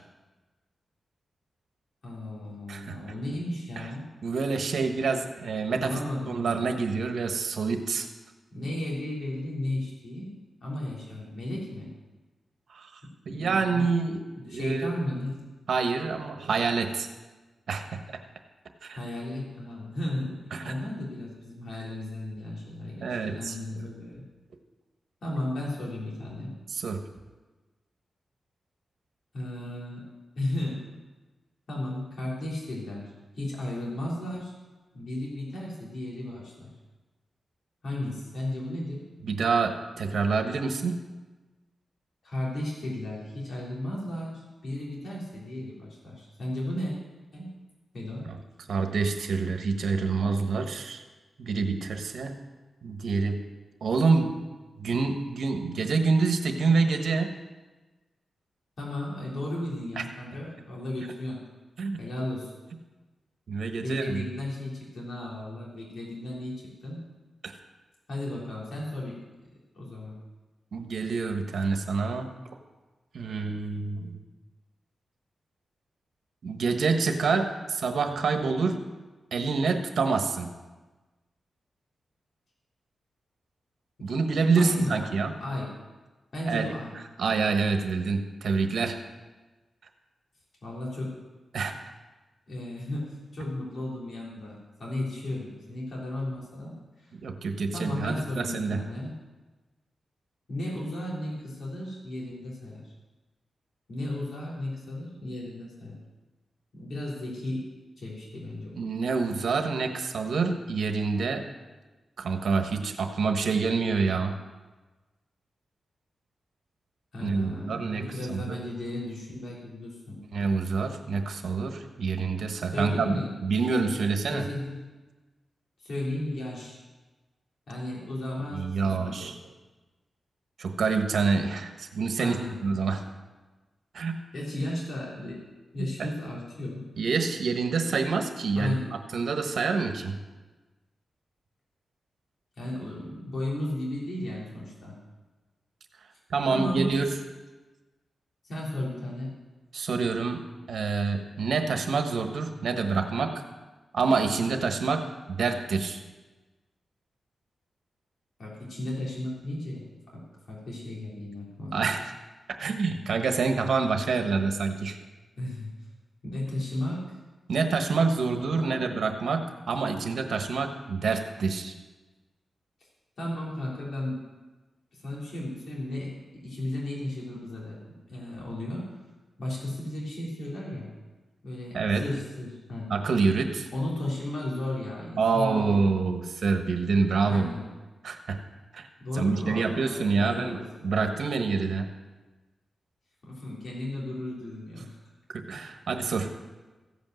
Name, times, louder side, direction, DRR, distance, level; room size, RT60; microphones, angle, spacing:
voice 1, 2.0-4.1 5.7-6.7 8.5-10.3 10.6-11.9 13.3-13.9 14.4-15.4 18.9-24.2 25.2-26.5 29.3-30.1 30.4-30.9 31.7-33.1 33.4-34.5 34.9-36.7 37.8-39.0 42.2-46.9 47.3-47.5 47.9-48.3 58.8-61.4 62.0-62.5 63.8-67.0 68.1-69.2 69.7-70.2 84.6-85.0 85.4-85.7 86.3-86.9 90.6-91.1 92.5-94.5 94.8-97.1 97.7-99.1 100.5-102.8 103.9-106.0 106.7-107.7 108.0-108.8 117.1-120.2 122.7-123.3 124.3-124.8 125.8-126.8 127.7-129.2 132.2-132.6 134.3-135.4 135.7-137.1 138.6-138.9 142.6-145.0 146.5-146.9 148.4-149.3 158.4-160.2 160.5-161.8 165.3-165.7 166.3-167.2 168.3-168.8 173.2-174.2 174.9-177.8 178.1-178.8 179.4-180.9 181.4-182.9 183.7-185.8 187.2-187.7 189.0-190.9 193.2-195.0, left 1 dB, 60° left, -5 dB, 3.6 m, -34 dB
voice 2, 4.2-6.0 6.3-8.1 12.7-13.0 13.3-15.0 15.7-17.1 17.7-18.0 18.8-19.0 20.5-20.7 23.0-23.6 26.7-27.0 39.2-41.0 48.3-48.4 48.7-51.0 51.4-52.3 52.8-53.4 53.8-54.4 54.8-57.3 60.0-60.1 61.8-62.0 63.5-64.2 67.4-67.5 70.7-72.3 73.1-74.1 76.4-78.8 79.3-80.5 84.0-85.3 86.5-86.7 87.2-89.0 91.5-91.7 97.2-98.8 108.8-111.4 112.2-114.3 117.2-118.5 120.3-123.1 123.4-124.4 128.5-129.3 130.6-133.0 133.9-134.2 135.8-136.1 137.0-138.8 139.1-140.1 146.3-147.1 149.7-150.4 150.7-153.4 153.9-156.0 161.7-162.1 162.6-165.0 167.5-171.7 181.7-182.0 182.9-183.7 185.2-187.5 188.0-188.4 188.7-188.9 189.1-191.9 195.3-196.3, right 4 dB, 75° right, 5 dB, 1.3 m, -27 dB
15.0 x 5.4 x 7.7 m, 1.2 s
cardioid pair, 80°, 0 cm